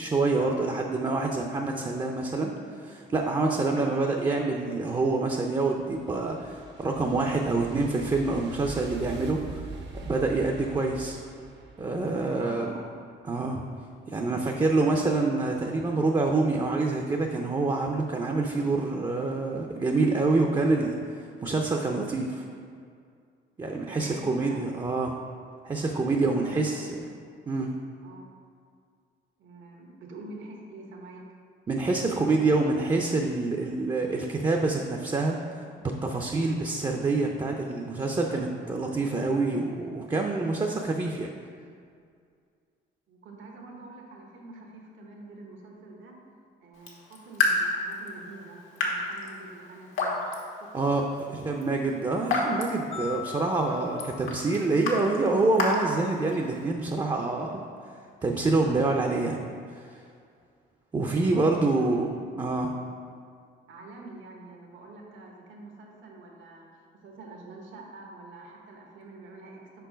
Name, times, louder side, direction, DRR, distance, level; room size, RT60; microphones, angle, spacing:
voice 1, 0.0-9.7 10.0-11.2 11.8-12.7 13.2-13.6 14.1-22.4 23.6-25.1 25.6-27.0 27.5-27.7 31.7-41.3 50.7-51.0 51.3-57.6 58.2-59.4 59.7-60.0 60.9-62.1 62.4-62.7, right 3 dB, 20° right, 1 dB, 0.5 m, -26 dB
sound 1, 5.2-12.5, right 4 dB, 60° right, 0.8 m, -43 dB
voice 2, 12.4-12.9 23.9-24.7 26.2-26.8 28.0-28.3 29.4-31.3 43.1-46.2 46.6-50.2 50.6-50.9 61.4-61.9 63.7-69.9, right 2 dB, 75° right, 0 dB, 1.1 m, -46 dB
Raindrop / Drip, 46.7-56.6, left 3 dB, 80° left, 1.2 m, -32 dB
sound 2, 52.9-55.3, left 9 dB, 30° left, 0.4 m, -42 dB
5.3 x 4.6 x 5.1 m, 2.2 s
cardioid pair, 90°, 20 cm